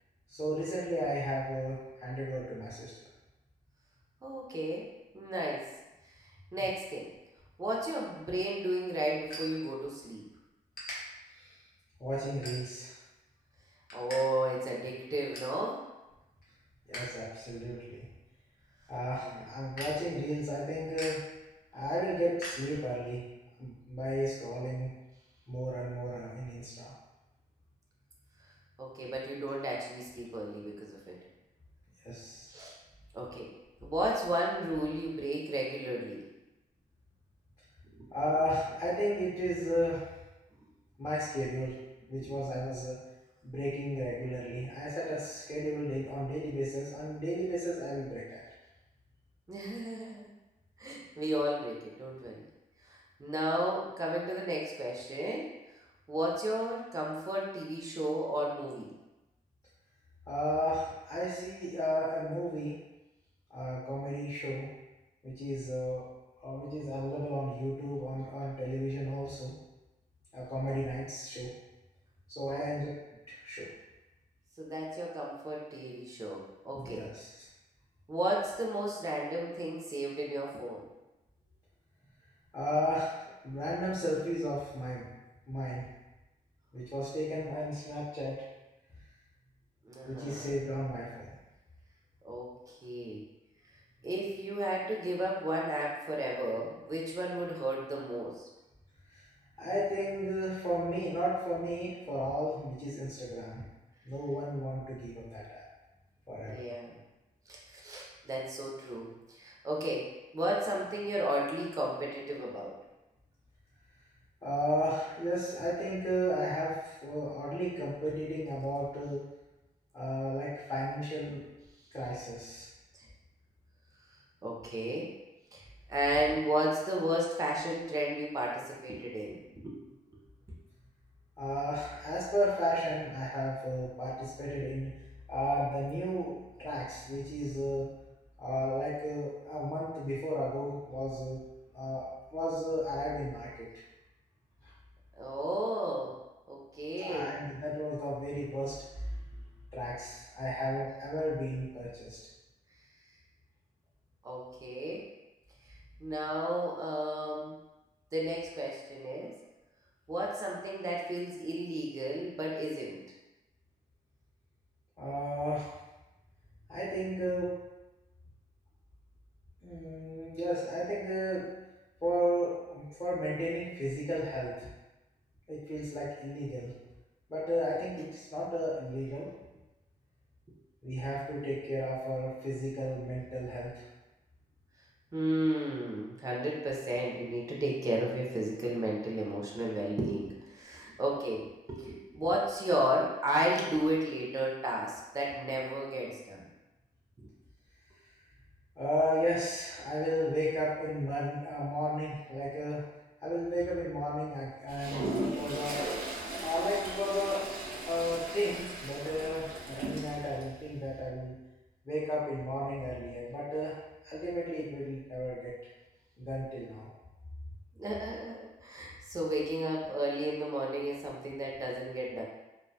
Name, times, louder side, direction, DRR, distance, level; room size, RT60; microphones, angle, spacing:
voice 1, 0.3-2.9 11.3-11.6 12.0-13.0 16.9-18.0 18.9-21.2 21.7-23.2 23.6-24.9 25.5-26.9 32.0-32.5 38.1-40.1 41.0-41.7 42.1-43.0 43.4-48.4 60.3-62.8 63.5-64.7 65.2-66.0 66.4-69.5 70.3-71.5 72.3-72.9 73.3-73.7 76.7-77.5 82.5-85.1 85.5-85.9 86.7-88.4 90.0-91.3 99.1-99.2 99.6-103.6 104.0-105.6 106.3-106.6 114.4-119.2 119.9-121.4 121.9-122.7 126.2-126.3 131.4-134.9 135.3-137.8 138.4-141.4 141.7-143.7 144.6-144.7 147.0-149.2 149.7-152.2 165.0-165.8 166.7-167.5 169.6-171.5 172.0-174.7 175.5-176.7 177.3-179.3 180.8-183.9 198.8-202.8 203.2-205.8 206.4-207.4 207.8-211.3 211.9-213.8 214.0-215.5 216.2-216.9, equal, 25° left, -9 dB, 0.6 m, -34 dB
voice 2, 4.2-4.8 5.1-5.6 6.2-7.1 7.6-10.2 13.9-15.8 28.8-31.1 32.5-32.8 33.1-33.5 33.8-36.2 38.0-38.1 42.2-42.4 49.5-50.3 50.8-52.4 52.9-55.5 56.1-58.9 72.5-72.6 74.6-77.0 78.1-80.9 89.8-90.5 92.2-93.2 94.0-98.5 106.5-106.9 107.5-112.8 122.9-123.1 124.4-125.1 125.5-129.8 145.2-146.2 146.5-147.4 154.2-155.0 156.0-157.5 158.1-159.3 160.1-163.0 185.1-196.4 217.8-222.2, right 1 dB, 25° right, -2 dB, 0.4 m, -34 dB
sound 1, 8.2-10.2 10.5-11.0 11.5-11.8 12.3-13.0 13.4-14.2 14.5-14.6 14.9-15.6 16.0-17.0 17.4-23.2, equal, 90° left, 0.7 m, -45 dB
Toilet flush, 204.7-210.5, right 2 dB, 80° right, 0.4 m, -38 dB
2.3 x 2.1 x 2.6 m, 1.0 s
wide cardioid pair, 170°, 15 cm